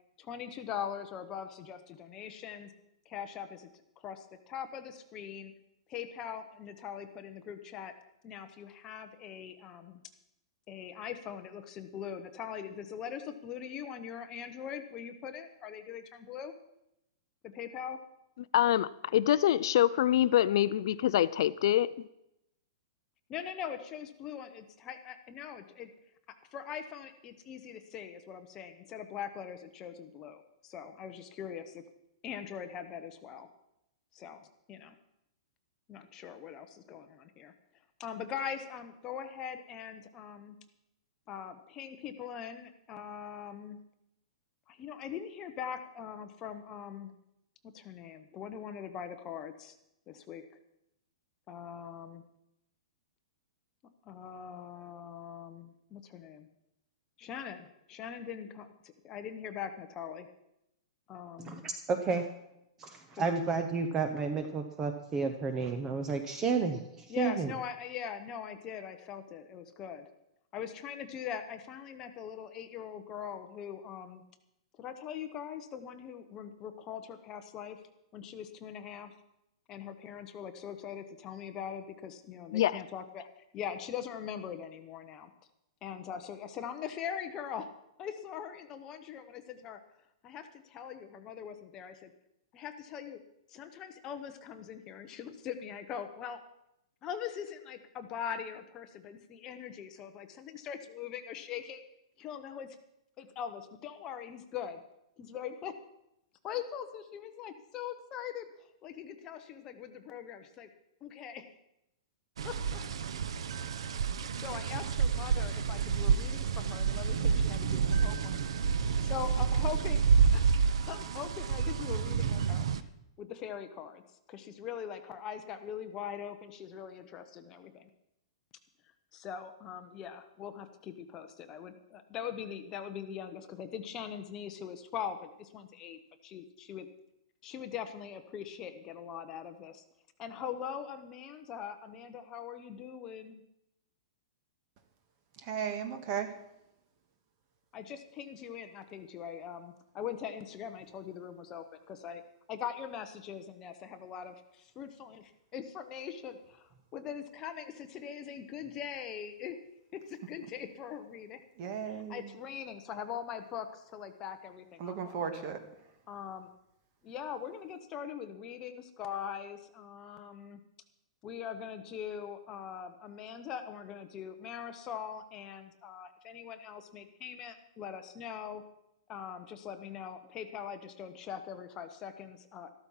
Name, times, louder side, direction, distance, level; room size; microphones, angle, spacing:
voice 1, 0.2-2.7 3.0-3.7 4.0-5.5 5.9-7.9 8.2-10.0 10.7-16.5 17.4-18.0 23.3-25.9 26.5-31.8 32.2-33.5 34.1-34.9 35.9-37.5 38.0-40.6 41.3-43.8 44.7-47.1 47.6-49.8 50.1-50.6 51.5-52.2 54.1-56.5 57.2-60.3 61.1-61.5 63.1-63.2 67.1-70.1 70.5-74.2 74.8-77.8 78.1-79.1 79.7-83.2 83.5-85.3 85.8-87.7 88.0-89.8 90.2-92.1 92.5-93.2 93.5-96.4 97.0-101.8 102.2-102.8 103.2-104.8 105.2-105.7 106.4-110.7 111.0-111.5 112.4-112.8 113.4-113.5 114.3-118.4 119.0-120.1 120.3-120.5 120.9-122.7 123.2-124.0 124.3-127.9 129.1-136.9 137.4-139.8 140.2-143.4 147.7-152.2 152.5-159.6 159.9-161.4 162.1-165.5 166.1-166.5 167.0-170.6 171.2-178.6 179.1-182.7, left 8 dB, 20° left, 0.9 m, -42 dB
voice 2, 18.5-21.9 82.5-82.8, left 12 dB, 50° left, 0.4 m, -25 dB
voice 3, 61.4-62.2 62.8-67.5, right 4 dB, 15° right, 0.8 m, -32 dB
sound 1, 112.4-122.8, right 6 dB, 80° right, 0.9 m, -29 dB
voice 4, 145.3-146.4 161.6-162.4 164.8-165.6, right 7 dB, 30° right, 1.7 m, -36 dB
14.0 x 13.0 x 5.6 m
hypercardioid pair, 175°, 3 cm